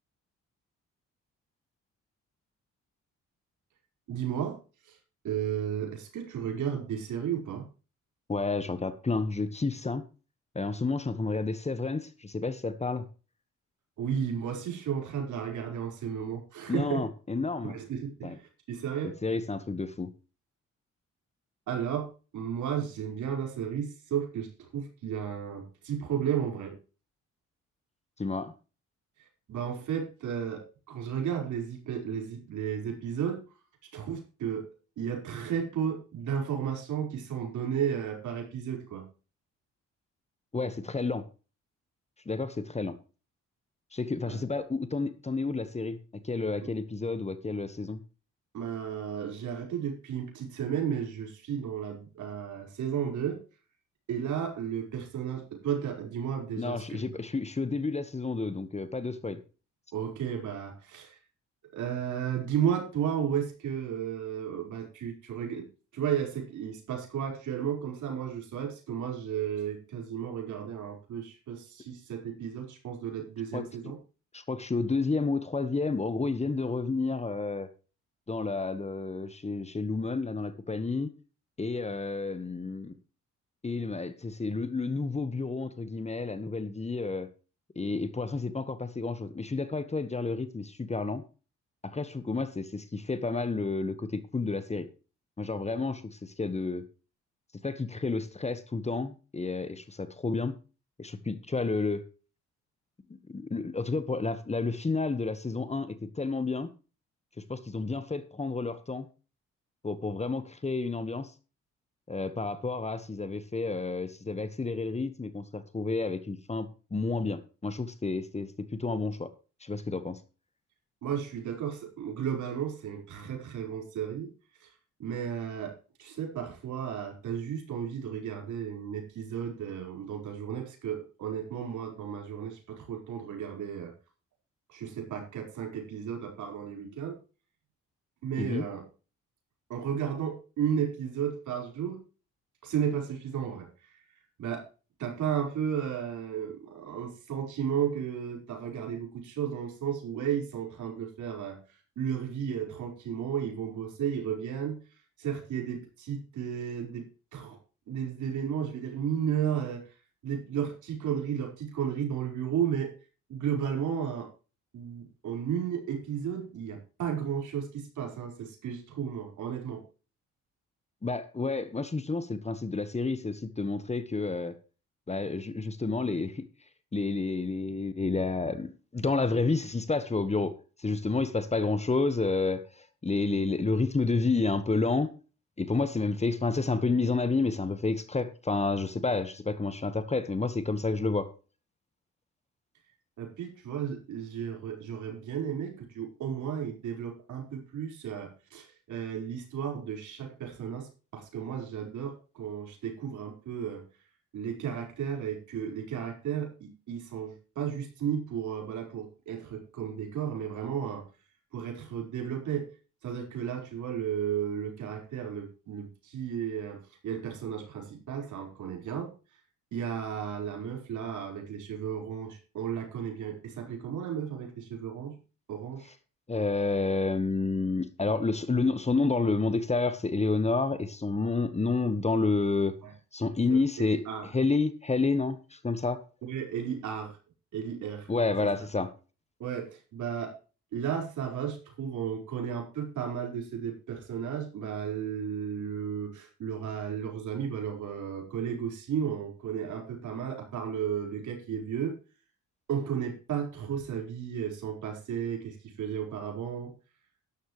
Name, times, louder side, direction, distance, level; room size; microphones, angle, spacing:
voice 1, 4.1-4.6 4.9-5.0 5.2-7.7 14.0-17.1 17.6-19.1 21.7-26.7 29.5-33.4 33.9-34.7 35.0-39.1 44.3-44.4 46.6-46.7 48.5-53.4 54.1-57.2 59.9-61.2 61.7-65.7 65.9-74.0 121.0-124.3 124.6-124.7 125.0-133.9 134.7-137.2 138.2-138.8 139.7-142.0 142.6-144.0 144.4-144.7 145.0-151.6 152.0-154.8 155.2-157.6 157.9-159.9 160.2-162.9 163.3-164.3 164.7-169.8 193.2-203.8 204.3-211.1 211.5-212.7 213.0-219.1 219.7-225.2 225.5-225.9 232.8-232.9 233.5-233.6 233.9-234.3 236.2-237.2 237.5-238.1 238.4-238.5 239.4-240.3 240.7-252.0 252.7-256.7, right 8 dB, 75° right, 5.0 m, -33 dB
voice 2, 8.3-10.0 10.5-13.0 16.7-17.7 18.2-18.3 19.2-20.1 28.2-28.5 40.5-41.2 42.3-42.9 43.9-46.0 46.2-48.0 56.6-59.4 73.5-73.6 74.3-77.7 78.3-81.1 81.6-82.9 83.6-87.3 87.8-91.2 91.8-94.9 95.4-96.8 97.6-100.5 101.0-102.0 103.3-106.7 107.5-109.1 109.8-111.3 112.1-116.7 116.9-118.5 118.8-119.3 119.6-120.2 138.4-138.6 171.0-174.5 175.1-176.4 176.9-180.5 180.8-182.6 183.0-185.1 185.6-191.3 226.3-232.7 233.1-234.0 234.3-236.0 238.1-238.9, left 3 dB, 20° left, 1.4 m, -30 dB
13.0 x 11.0 x 3.2 m
cardioid pair, 90°, 30 cm